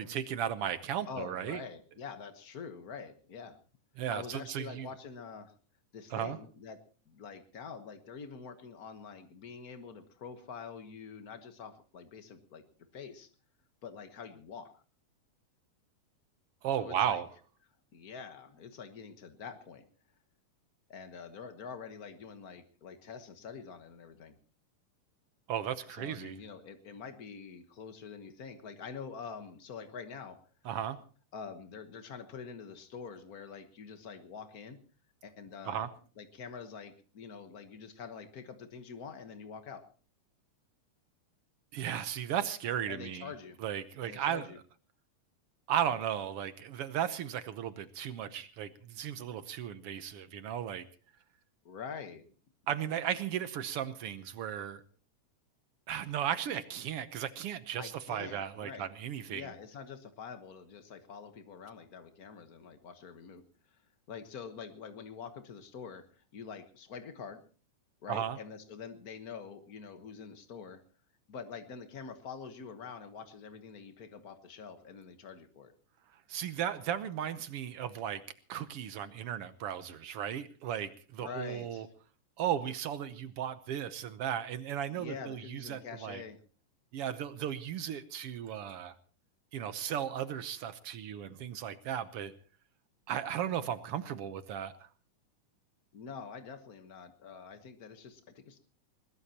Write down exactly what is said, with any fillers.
taken out of my account though, Oh, right? right. Yeah, that's true, right, yeah. I Yeah, was so so actually, like, you watching, uh, this Uh-huh. thing that, like, now, like, they're even working on, like, being able to profile you, not just off of, like, base of, like, your face, but, like, how you walk. Oh, So it's like wow. yeah, it's, like, getting to that point, and, uh, they're they're already, like, doing, like like, tests and studies on it and everything. Oh, that's So, you crazy. know, it it might be closer than you think. Like, I know, um so, like, right now, Uh-huh. um, they're they're trying to put it into the stores where, like, you just, like, walk in and, uh, Uh-huh. like, cameras, like, you know, like, you just kinda, like, pick up the things you want and then you walk out. Yeah, see, that's scary to And they charge me. you, Like and like, they I charge you. I don't know, like, that that seems like a little bit too much, like, it seems a little too invasive, you know, like Right. I mean, I I can get it for some things where no, actually, I can't 'cause I can't I justify can't, that, like, right. on Yeah, anything. it's not justifiable to just, like, follow people around like that with cameras and, like, watch their every move. Like, so, like like, when you walk up to the store, you, like, swipe your card, right? Uh-huh. And then so then they know, you know, who's in the store, but, like, then the camera follows you around and watches everything that you pick up off the shelf, and then they charge you for it. See, that that reminds me of, like, cookies on internet browsers, right? Like, the Right. whole, "Oh, we saw that you bought this and that," and and I know that Yeah, the they'll cookies use in the that to, like cache. yeah, they'll they'll use it to, uh, you know, sell other stuff to you and things like that, but I I don't know if I'm comfortable with that. No, I definitely am not. Uh, I think that it's just I think it's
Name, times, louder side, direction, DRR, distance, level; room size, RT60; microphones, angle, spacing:
voice 1, 0.0-1.6 4.0-4.9 6.1-6.4 16.6-17.3 25.5-26.4 30.6-31.0 35.7-35.9 41.7-43.3 43.6-44.5 45.7-50.8 52.7-54.8 55.9-59.5 68.1-68.4 76.3-78.2 78.5-81.9 82.4-86.2 86.9-88.9 89.5-92.3 93.1-94.9, right 9 dB, 70° right, 12 dB, 1.4 m, -35 dB
voice 2, 1.1-3.6 4.1-5.5 5.9-13.3 13.8-14.8 16.8-17.2 17.9-19.8 20.9-24.3 25.9-30.4 31.3-34.8 35.2-35.9 36.2-39.9 42.9-43.6 44.0-44.6 51.6-52.2 57.8-58.9 59.3-63.8 64.1-67.4 68.0-70.8 71.3-75.7 81.2-81.9 84.9-86.4 95.9-98.6, left 6 dB, 75° left, 8 dB, 0.8 m, -46 dB
21.0 x 21.0 x 2.9 m, 0.38 s
omnidirectional pair, 3.6 m